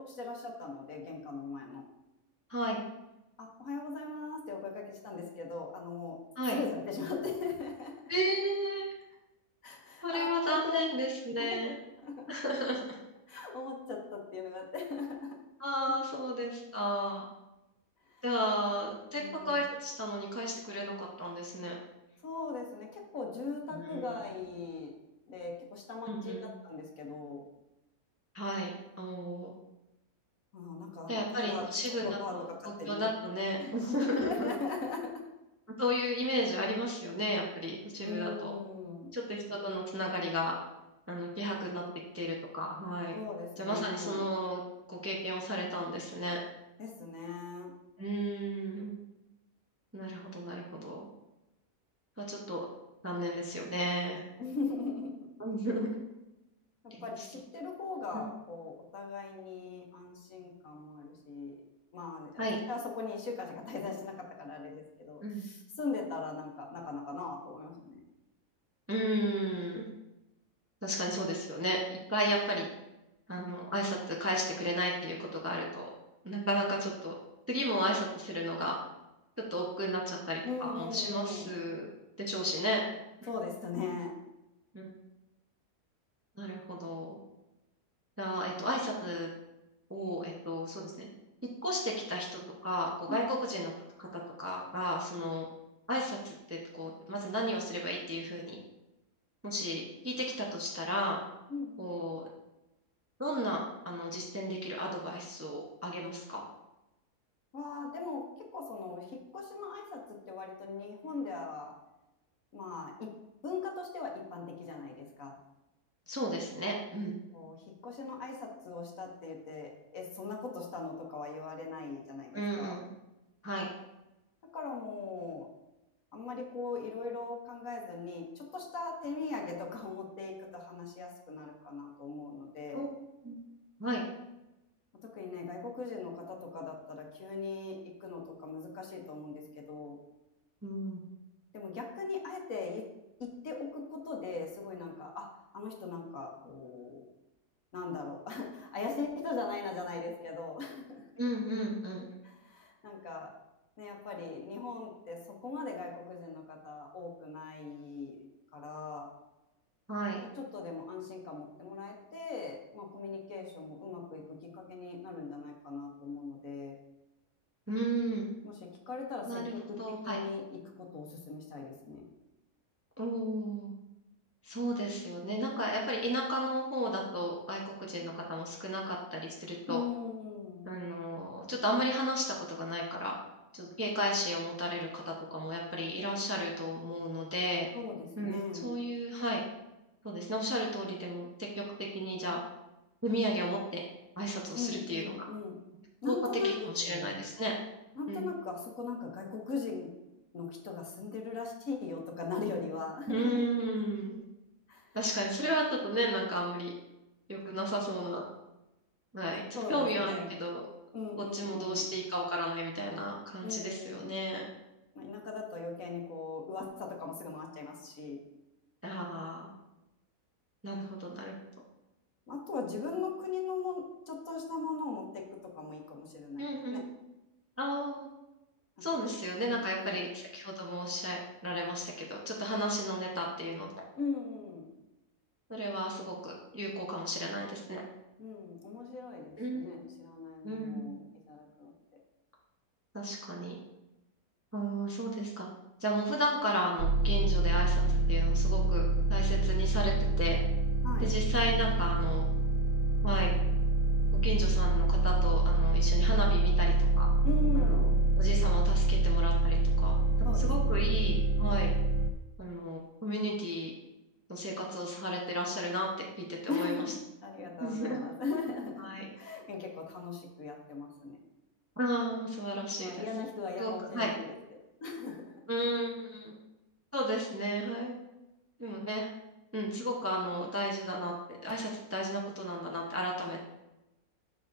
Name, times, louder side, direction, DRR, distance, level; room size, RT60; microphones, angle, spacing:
voice 1, 0.0-1.8 3.4-6.2 6.5-8.0 9.6-10.8 11.4-11.5 12.0-12.4 13.3-15.4 18.1-18.2 19.0-19.6 22.2-24.9 25.3-27.5 30.5-33.1 33.6-35.2 38.0-39.1 43.1-44.2 46.8-47.7 54.4-55.3 56.8-61.6 61.9-68.0 80.4-81.5 83.3-84.1 93.1-93.5 101.5-102.0 107.5-111.7 112.5-113.1 113.4-115.4 117.3-122.8 124.5-125.5 126.1-132.9 135.0-140.0 141.5-142.9 143.2-147.0 147.7-151.0 152.2-153.4 153.8-158.2 158.5-159.1 160.2-166.8 168.4-172.1 179.7-180.7 187.7-188.7 194.5-195.6 196.0-197.2 198.0-199.9 200.3-203.4 204.7-205.0 209.5-210.3 210.9-211.8 213.4-214.1 214.9-218.2 222.3-226.8 228.8-228.9 229.4-230.0 234.0-234.7 238.2-241.7 250.8-251.1 257.2-258.0 260.2-260.8 266.5-271.2 272.8-275.4, left 4 dB, 65° left, 2 dB, 1.4 m, -40 dB
voice 2, 2.5-2.8 6.4-6.6 8.1-8.9 10.0-11.7 12.3-13.0 15.6-17.3 18.2-21.8 23.7-24.2 26.1-26.5 28.3-29.5 31.1-32.0 32.3-32.4 32.8-34.5 35.8-38.5 39.1-40.6 41.1-41.8 42.1-43.2 43.6-44.6 44.9-46.4 48.0-49.0 49.9-51.1 52.2-52.6 53.0-54.2 55.4-55.9 56.9-57.0 58.1-58.2 62.4-62.6 65.2-65.5 68.9-69.9 70.8-72.7 73.3-75.9 76.2-77.1 77.5-78.8 79.5-81.9 82.2-82.8 84.7-84.9 86.4-87.2 88.2-89.3 89.9-91.1 91.6-93.7 94.0-94.1 94.4-95.5 95.9-98.6 99.4-101.2 101.8-102.2 103.2-106.4 116.1-117.1 122.3-122.9 123.4-123.7 132.7-132.9 133.2-133.4 133.8-134.0 140.6-141.0 151.2-152.1 159.9-160.2 167.7-168.3 169.3-170.2 173.0-173.7 174.4-179.8 180.7-183.1 183.5-187.7 188.2-188.4 188.6-189.4 190.0-191.6 191.9-192.4 193.0-193.8 194.2-195.1 196.1-196.2 196.4-197.5 198.1-198.2 203.1-204.2 204.9-206.7 207.3-208.2 209.1-210.7 211.3-214.5 218.8-219.5 220.6-221.3 226.4-226.8 227.6-228.1 228.8-233.8 235.5-237.8 239.4-239.7 240.4-240.9 242.9-243.5 244.5-245.5 245.8-250.4 251.0-252.2 253.0-253.3 254.1-257.1 257.5-257.9 258.2-260.0 260.4-261.7 262.4-263.7 264.3-266.8 267.6-268.0 268.8-269.1 271.8-273.1 273.6-274.1 275.5-276.4 276.9-278.0 278.6-279.1 279.5-281.1 281.4-283.4, equal, 15° right, -1 dB, 0.6 m, -34 dB
sound 1, 246.8-262.1, right 2 dB, 85° right, 1.1 m, -26 dB
11.5 x 4.2 x 2.6 m, 0.93 s
omnidirectional pair, 1.6 m